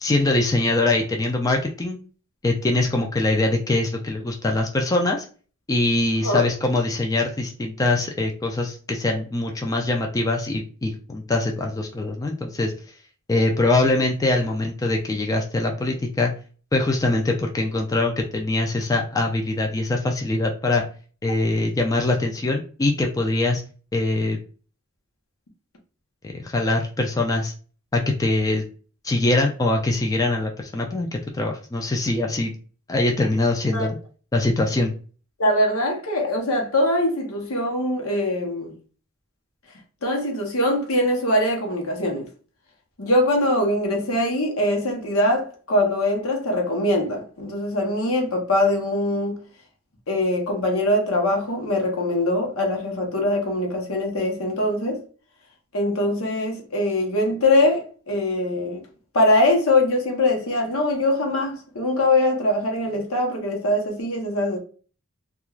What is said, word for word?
siendo diseñadora y teniendo marketing, eh, tienes como que la idea de qué es lo que le gusta a las personas y sabes cómo diseñar distintas eh, cosas que sean mucho más llamativas y, y juntas las dos cosas, ¿no? Entonces, eh, probablemente al momento de que llegaste a la política fue justamente porque encontraron que tenías esa habilidad y esa facilidad para eh, llamar la atención y que podrías eh, eh, jalar personas a que te siguieran o a que siguieran a la persona para la que tú trabajas. No sé si así haya terminado siendo la situación. La verdad es que, o sea, toda institución, eh, toda institución tiene su área de comunicaciones. Yo cuando ingresé ahí, esa entidad, cuando entras te recomienda. Entonces a mí el papá de un eh, compañero de trabajo me recomendó a la jefatura de comunicaciones de ese entonces. Entonces eh, yo entré, eh, para eso yo siempre decía, no, yo jamás, nunca voy a trabajar en el Estado porque el Estado es así, es así.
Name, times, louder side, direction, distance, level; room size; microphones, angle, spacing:
voice 1, 0.0-2.0 2.4-5.3 5.7-12.7 13.3-16.3 16.7-20.8 21.2-23.6 23.9-24.4 26.2-27.5 27.9-28.6 29.0-32.5 32.9-34.0 34.3-34.9, left 2 dB, 15° left, 0.3 m, -23 dB
voice 2, 35.4-38.7 40.0-42.3 43.0-49.4 50.1-55.0 55.7-58.8 59.1-64.6, left 1 dB, 75° left, 0.9 m, -22 dB
2.3 x 2.3 x 3.0 m
head